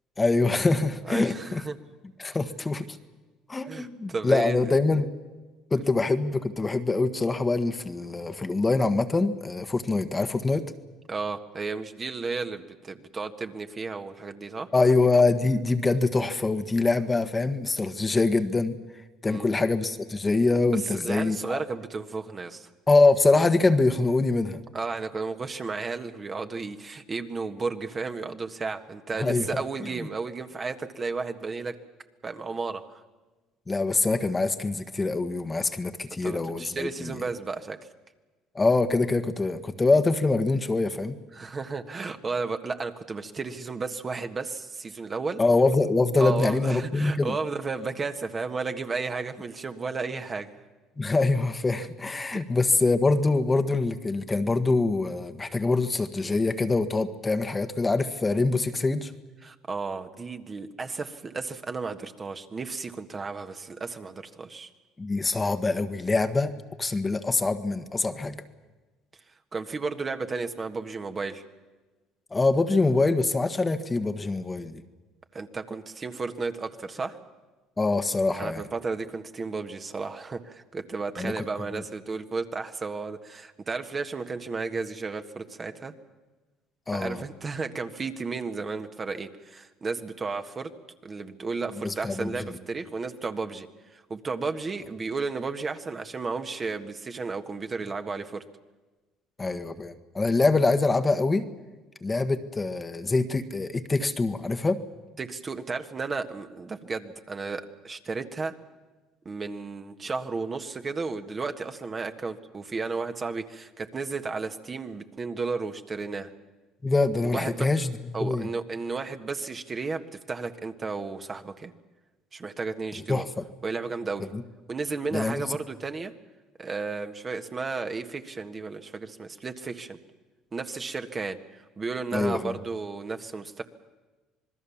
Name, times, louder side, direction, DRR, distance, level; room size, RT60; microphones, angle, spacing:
voice 1, 0.2-1.6 2.2-3.0 3.5-5.1 5.7-10.7 14.7-18.8 19.2-21.6 22.9-24.6 29.2-29.6 33.7-37.2 38.5-41.2 45.4-47.3 51.0-59.1 65.0-66.5 66.8-68.4 72.3-74.8 77.8-78.6 81.2-81.3 81.7-81.8 86.9-87.2 91.8-92.3 99.4-101.4 102.0-104.8 116.8-117.9 118.2-118.5 123.1-123.4 124.3-124.4 125.1-125.4 132.1-132.5, left 3 dB, 20° left, 8 dB, 1.5 m, -24 dB
voice 2, 1.1-1.8 3.7-4.7 11.1-14.7 19.3-19.5 20.7-22.7 24.7-31.8 32.2-33.0 36.2-37.8 41.3-45.4 46.2-50.5 52.3-52.4 59.4-64.7 69.5-71.4 75.3-77.2 78.3-85.9 86.9-90.7 91.0-98.4 105.2-108.5 109.3-116.3 117.3-117.7 118.1-121.7 122.3-123.2 123.6-124.3 124.7-126.1 126.6-130.0 130.5-133.6, right 4 dB, 30° right, 6 dB, 1.6 m, -33 dB
26.5 x 20.0 x 7.3 m, 1.2 s
supercardioid pair, 75°, 0 cm